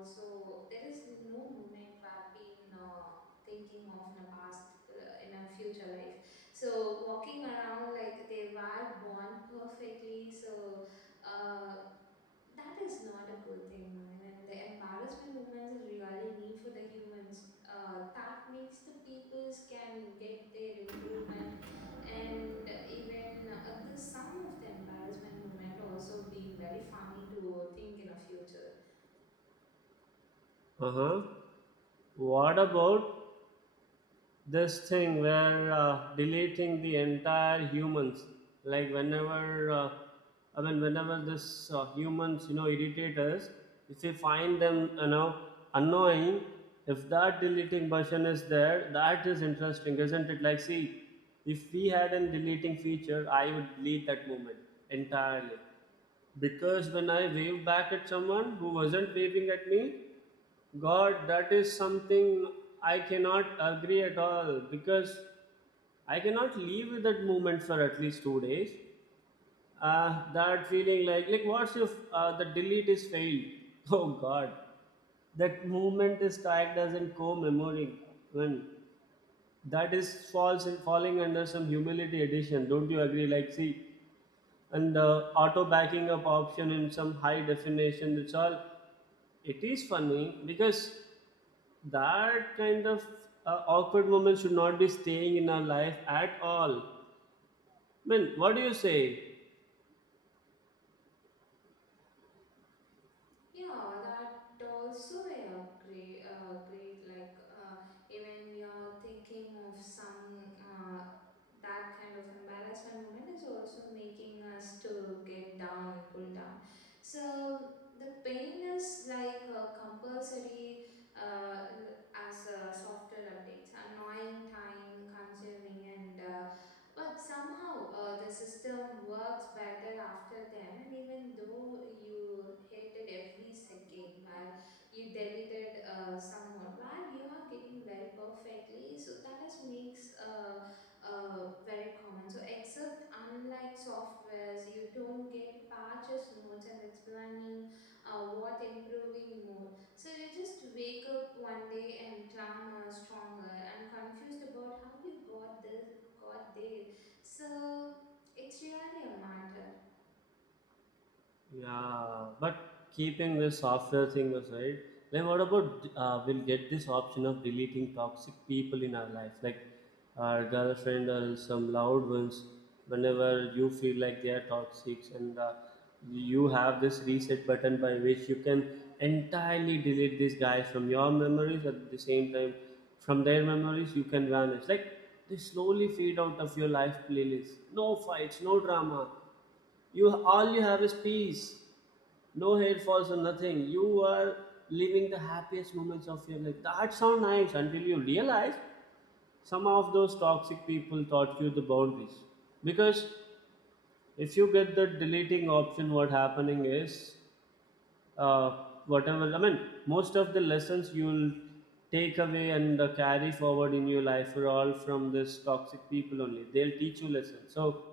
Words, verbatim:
So there is no moment where I've been uh, thinking of in a past, uh, in a future life. So walking around like they were born perfectly. So uh, that is not a good thing, man. And the embarrassment moments is really need for the humans. Uh, that makes the peoples can get their improvement, and even uh, the some of the embarrassment moment also being very funny to think in a future. Uh huh. What about this thing where uh, deleting the entire humans, like whenever uh, I mean whenever this uh, humans, you know, irritate us, if we find them, you know, annoying, if that deleting button is there, that is interesting, isn't it? Like, see, if we had a deleting feature, I would delete that moment entirely, because when I wave back at someone who wasn't waving at me, God, that is something I cannot agree at all, because I cannot live with that moment for at least two days. Uh, that feeling like, like what's if uh, the delete is failed? Oh God, that moment is tagged as in co-memory. When that is falls in falling under some humility edition, don't you agree? Like, see, and the auto backing up option in some high definition, it's all, it is funny because that kind of uh, awkward moments should not be staying in our life at all. I mean, what do you say? Yeah, that also I agree. Uh, great, like uh, even you're thinking of some uh, that kind of embarrassment moment is also making us to get down and pull down. So the pain is like uh, compulsory uh, as a software updates, annoying, time consuming, and uh, but somehow uh, the system works better after them, and even though you hated every second where you deleted uh, someone where you are getting very perfectly, so that is makes uh, uh, very common. So except unlike softwares, you don't get patches notes and explaining uh, what improving more. So you just wake up one day and trauma stronger and confused about how you got this got there. So it's really a matter. Yeah, but keeping this software thing aside, like what about uh, we'll get this option of deleting toxic people in our life, like our girlfriend or some loud ones. Whenever you feel like they are toxic, and uh, you have this reset button by which you can entirely delete these guys from your memories. At the same time, from their memories, you can vanish. Like, they slowly fade out of your life playlist. No fights, no drama, you all you have is peace, no hate falls or nothing. You are living the happiest moments of your life. That sounds nice until you realize some of those toxic people taught you the boundaries. Because if you get the deleting option, what happening is, uh, whatever, I mean, most of the lessons you'll take away and uh, carry forward in your life are all from this toxic people only. They'll teach you lessons. So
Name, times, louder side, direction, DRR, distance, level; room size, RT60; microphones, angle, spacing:
voice 1, 0.0-3.1 3.4-4.6 4.9-11.8 12.5-28.7 103.5-104.3 104.6-111.1 111.5-157.9 158.4-159.7, left 1 dB, 65° left, -3 dB, 3.7 m, -46 dB
Motor vehicle (road) / Engine, 20.9-27.3, right 1 dB, 70° right, 1.1 m, -51 dB
voice 2, 30.8-31.2 32.2-33.0 34.5-38.1 38.6-39.9 40.5-43.5 44.0-45.4 45.7-46.4 46.9-50.9 51.5-54.5 54.9-55.6 56.4-59.9 60.7-62.5 62.8-65.2 66.1-68.7 69.8-73.5 73.9-74.5 75.3-78.0 78.3-78.6 79.6-83.7 84.7-88.6 89.4-90.9 91.8-93.0 93.5-96.8 98.1-99.2 161.5-162.6 162.9-164.8 165.1-168.1 168.5-169.5 170.2-172.4 172.9-175.5 176.0-178.6 179.0-182.5 183.1-184.8 185.3-189.1 189.9-191.6 192.3-194.4 194.7-198.6 199.5-202.2 202.6-203.0 204.2-207.1 208.2-208.5 208.9-209.6 209.9-211.3 211.9-215.6 215.9-217.7, right 3 dB, 20° right, 9 dB, 0.3 m, -30 dB
14.0 x 9.2 x 2.5 m, 1.1 s
head